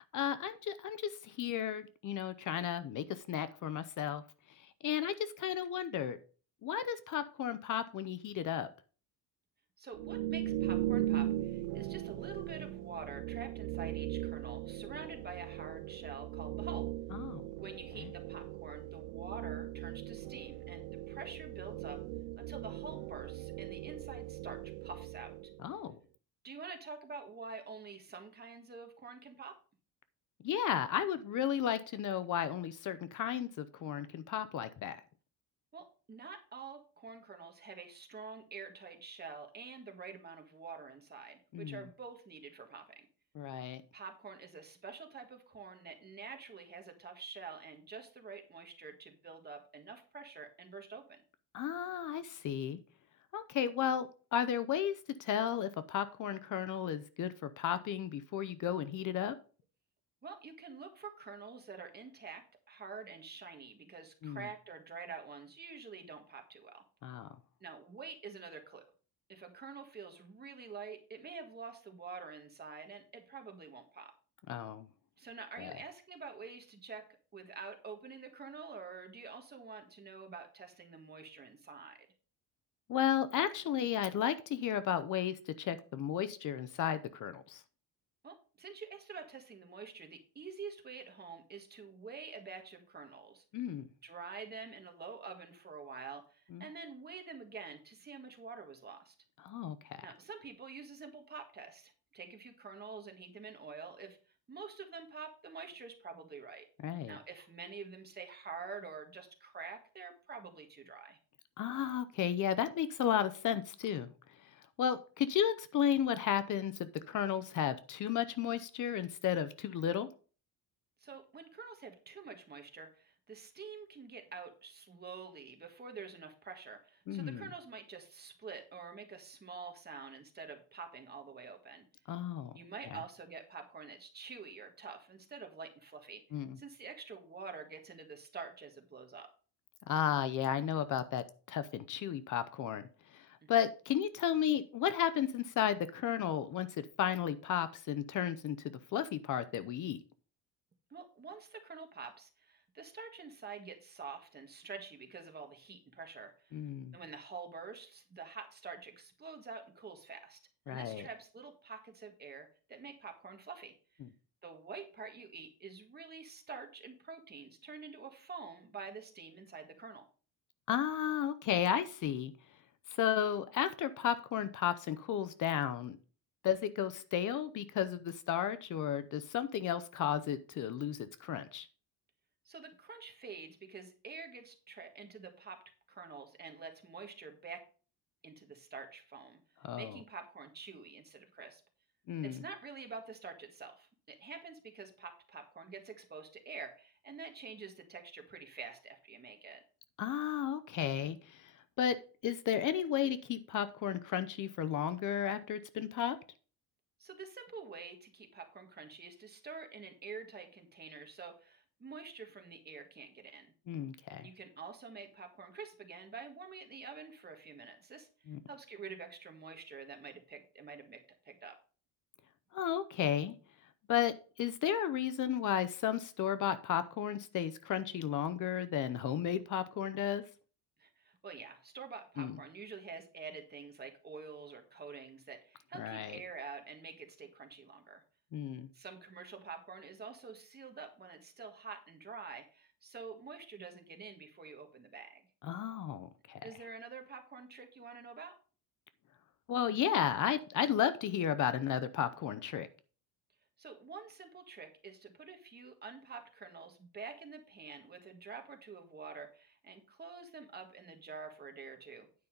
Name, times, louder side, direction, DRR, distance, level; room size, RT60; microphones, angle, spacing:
voice 1, 0.0-4.2 4.8-6.2 6.6-8.7 17.1-17.4 18.0-18.1 25.6-26.0 30.4-35.0 41.5-41.8 43.3-43.8 51.5-52.8 53.3-59.4 64.2-64.4 67.0-67.3 74.5-74.9 75.6-75.7 82.9-87.6 93.5-93.9 96.5-96.7 99.4-100.0 106.8-107.2 111.6-114.1 114.8-120.1 127.1-127.5 132.1-132.5 132.9-133.0 136.3-136.6 139.9-142.9 143.1-150.0 156.5-156.9 160.7-161.1 170.7-172.3 173.0-176.0 176.4-181.7 189.6-190.0 192.1-192.4 200.0-202.0 202.2-206.2 213.7-214.3 218.3-218.4 222.5-223.3 223.9-230.2 232.2-232.3 235.8-236.2 238.3-238.7 245.4-246.4 249.5-252.7, left 10 dB, 50° left, 15 dB, 0.7 m, -34 dB
voice 2, 9.8-16.9 17.6-22.0 22.4-25.3 26.4-29.6 35.7-43.1 43.9-51.2 60.2-66.8 67.6-68.9 69.3-74.1 75.2-82.1 88.2-93.4 94.0-99.1 100.0-104.2 104.5-106.7 107.0-111.2 121.0-131.9 132.5-139.3 143.4-143.5 150.9-156.6 156.9-160.4 160.7-164.0 164.4-170.1 182.4-185.6 185.9-187.6 188.2-189.4 189.7-191.6 192.2-199.6 207.0-213.5 214.2-221.6 230.8-238.0 238.7-245.2 246.4-248.4 253.6-262.1, right 5 dB, 25° right, 5 dB, 1.6 m, -48 dB
sound 1, 9.9-25.7, right 16 dB, 85° right, 0.5 m, -39 dB
9.6 x 5.4 x 5.2 m, 0.38 s
cardioid pair, 140°, 39 cm